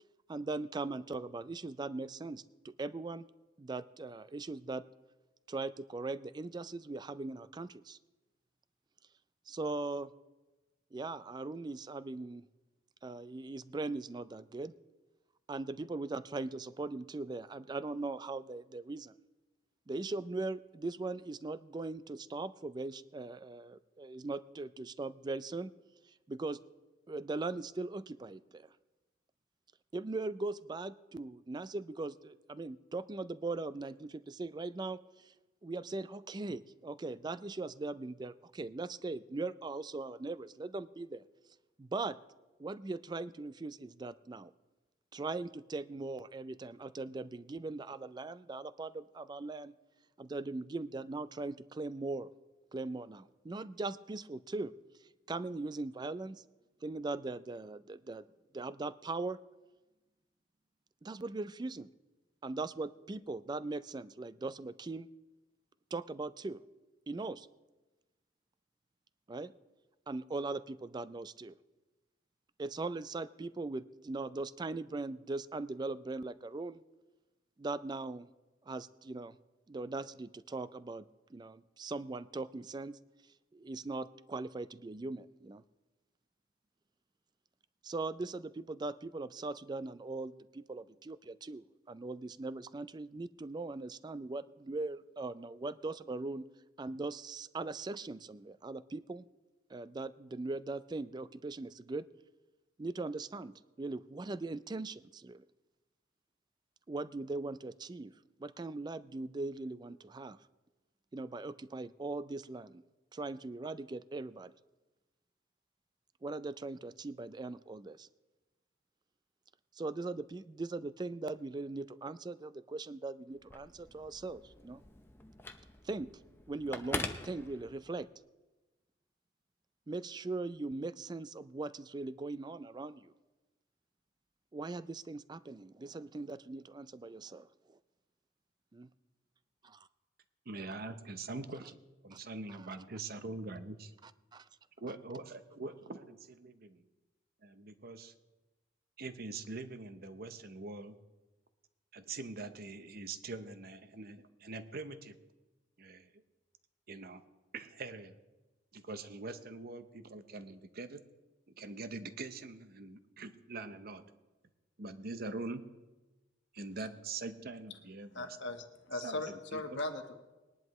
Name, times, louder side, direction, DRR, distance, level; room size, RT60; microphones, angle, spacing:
voice 1, 0.3-3.3 3.6-4.8 5.5-8.0 9.5-10.1 10.9-12.4 13.0-14.7 15.5-19.2 19.9-25.7 26.3-26.6 27.1-28.7 29.9-35.3 35.6-41.2 41.8-42.2 42.6-44.5 45.1-49.7 50.2-52.3 52.7-54.7 55.3-56.4 56.8-58.2 58.5-59.4 61.0-61.9 62.4-65.1 65.9-66.6 67.1-67.5 69.3-69.5 70.1-71.5 72.6-76.8 77.6-78.3 78.7-79.4 79.7-81.0 81.3-83.0 83.5-85.6 87.8-96.5 96.8-99.2 99.7-102.0 102.8-105.5 106.9-108.1 108.4-110.4 111.1-112.8 113.1-114.5 116.2-118.1 119.8-124.8 125.8-126.1 126.5-128.1 129.9-133.1 134.5-137.8 138.7-138.9 139.6-139.9 142.1-142.2 144.0-144.5, right 3 dB, 20° right, 15 dB, 0.3 m, -40 dB
Telephone, 123.3-128.1, left 2 dB, 10° left, 0.7 m, -44 dB
voice 2, 140.5-141.8 142.0-143.9 144.8-146.8 147.4-148.1 149.0-151.0 151.9-155.2 155.8-156.1 156.9-157.2 157.5-158.2 158.7-161.0 161.6-164.1 164.8-165.7 166.5-168.3 169.0-169.8, right 3 dB, 50° right, 10 dB, 0.8 m, -43 dB
voice 3, 168.1-170.2, left 2 dB, 65° left, 6 dB, 1.2 m, -38 dB
20.5 x 11.0 x 3.1 m, 1.1 s
head